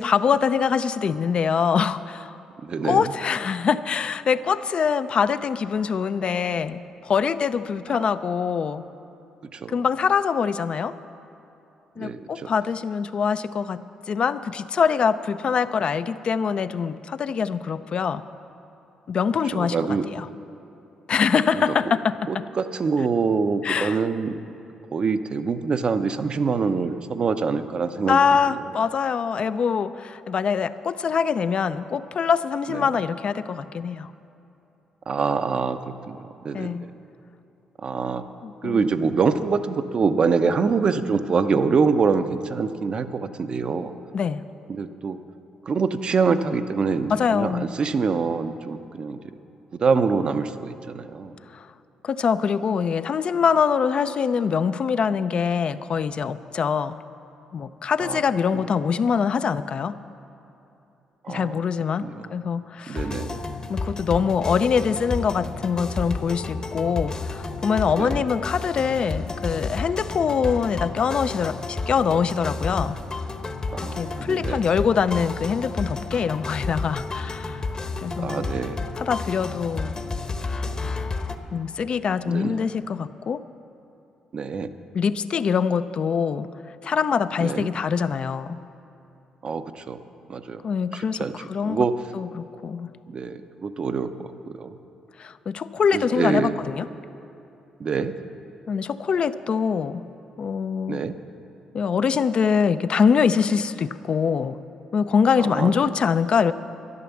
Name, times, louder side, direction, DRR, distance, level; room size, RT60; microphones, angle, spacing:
voice 1, 0.0-2.4 2.8-8.9 9.7-11.0 12.0-18.2 19.1-20.3 21.1-22.4 23.6-24.0 28.1-34.1 36.5-36.9 38.4-38.8 44.1-44.4 47.1-47.7 51.5-51.7 52.0-57.0 57.5-60.0 61.3-63.2 63.7-73.0 73.8-77.7 78.0-78.4 79.0-80.0 81.5-83.4 84.9-86.5 86.8-88.6 90.6-91.8 92.1-92.9 95.2-96.9 98.7-100.1 100.4-101.0 101.7-104.6 104.9-106.5, left 6 dB, 55° left, 13 dB, 0.5 m, -24 dB
voice 2, 2.6-3.1 7.9-8.0 9.5-9.8 12.0-12.5 19.5-20.1 21.5-21.9 22.3-24.4 24.9-28.2 32.7-32.9 35.1-36.7 37.8-38.2 38.6-43.9 44.7-45.2 45.7-49.2 49.7-51.4 58.0-58.2 58.5-58.6 61.2-61.6 62.0-62.3 62.9-63.4 68.0-68.2 73.7-74.6 78.2-78.8 82.3-82.5 84.3-84.7 87.4-87.7 89.4-90.0 90.3-90.6 90.9-91.4 91.6-92.0 93.1-94.8 95.9-96.5 97.8-98.1 100.9-101.2 105.4-105.9, right 5 dB, 50° right, 10 dB, 0.8 m, -25 dB
sound 1, 63.0-81.4, left 3 dB, 35° left, 1.0 m, -31 dB
12.5 x 11.0 x 7.1 m, 2.9 s
supercardioid pair, 60°, 2 cm